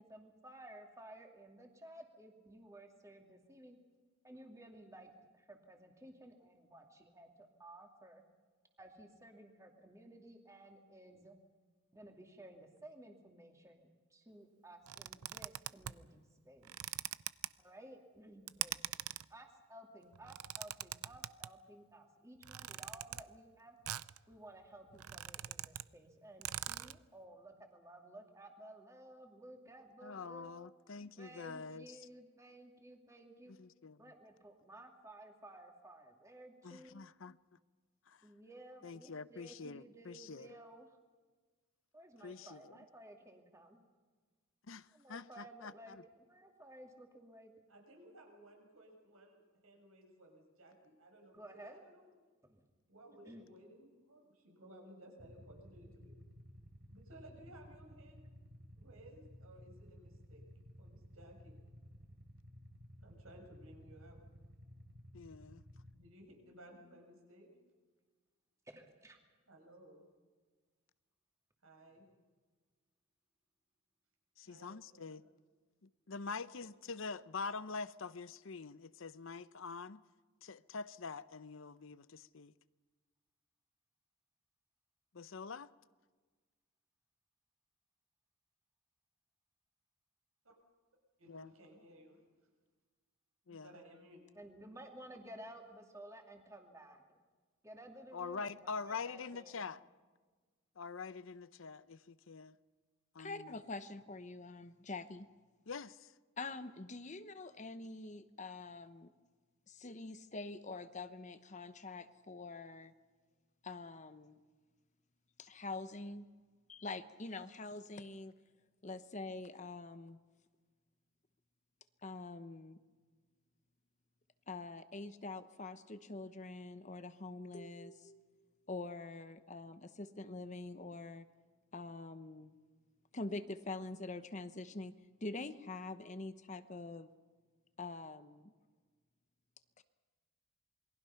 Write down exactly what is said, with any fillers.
some fire, fire in the chat if you were served this evening and you really liked her presentation and what she had to offer. Uh, she's serving her community and is going to be sharing the same information to us in this community space. All right. It's us helping us, helping us, helping us. Each one with all that we have, we want to help each other in this space. And she, oh, look at the love, look at the love, look at the love. Oh, thank you, guys. Thank you, thank you, thank you. Thank you. Let me put my fire, fire, fire there too. Yeah. Thank you. I appreciate it. Appreciate it. Where's my appreciate fire? It. My fire can't come. My fire look like, my fire is looking like. I think we have one point one hand raised for Miss Jackie. I don't know. Go ahead. What was she waiting for? She probably just had an opportunity to be. Bisola, do you have your hand raised or is it a mistake for Miss Jackie? I'm trying to bring you up. Yeah. Did you hit the button by mistake? Hello. Hi. She's on stage. The mic is to the bottom left of your screen. It says mic on. T touch that and you'll be able to speak. Bisola? Yeah. I can't hear you. Yeah. And you might want to get out, Bisola, and come back. Get out of the or write, or write it in the chat. Or write it in the chat if you can. Um, I have a question for you, um, Jackie. Yes. Um, do you know any um, city, state, or government contract for um, housing? Like, you know, housing, let's say, um, um, uh, aged out foster children or the homeless or um, assistant living or um, convicted felons that are transitioning, do they have any type of um,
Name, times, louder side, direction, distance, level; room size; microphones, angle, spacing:
voice 1, 0.0-3.8 4.2-8.2 8.8-11.4 11.9-16.8 17.6-19.0 19.3-23.8 24.3-30.7 31.2-33.5 34.0-37.0 38.2-41.0 41.9-43.8 44.9-46.0 46.3-47.5 51.3-51.8 52.4-52.6 53.2-53.4 68.7-69.2 94.4-97.0 97.6-99.7, right 1 dB, 15° right, 2.5 m, -55 dB
sound 1, 14.9-16.0 16.6-17.5 18.5-19.2 20.1-21.5 22.4-23.2 23.9-24.2 24.5-24.6 24.9-25.9 26.1-26.2 26.4-27.0, right 13 dB, 90° right, 0.6 m, -42 dB
voice 2, 30.0-32.0 33.6-34.0 36.6-37.4 38.1-38.3 38.8-40.6 42.2-42.8 44.7-46.0 65.1-65.6 74.4-75.2 75.8-80.0 80.4-82.5 85.1-85.7 91.3-91.5 93.5-93.7 98.1-99.8 100.8-102.6 103.1-103.6 105.7-106.1, left 4 dB, 60° left, 0.7 m, -45 dB
voice 3, 47.7-52.0 52.9-56.1 56.9-58.3 58.8-60.5 60.8-61.6 63.0-64.2 65.9-67.5 69.5-70.1 71.6-72.1 74.4-75.2 76.2-76.6 90.4-90.5 91.2-92.2 93.5-94.2, right 1 dB, 70° right, 6.3 m, -59 dB
Motorcycle / Idling, 55.2-65.9, equal, 50° right, 3.1 m, -56 dB
voice 4, 103.2-105.3 106.4-109.1 109.7-112.9 113.6-114.4 115.4-116.3 116.7-118.3 118.8-120.2 122.0-122.8 124.5-131.3 131.7-132.5 133.1-134.9 135.2-137.1 137.8-138.5 139.8-139.9, left 3 dB, 35° left, 0.9 m, -45 dB
27.5 x 22.5 x 5.8 m
head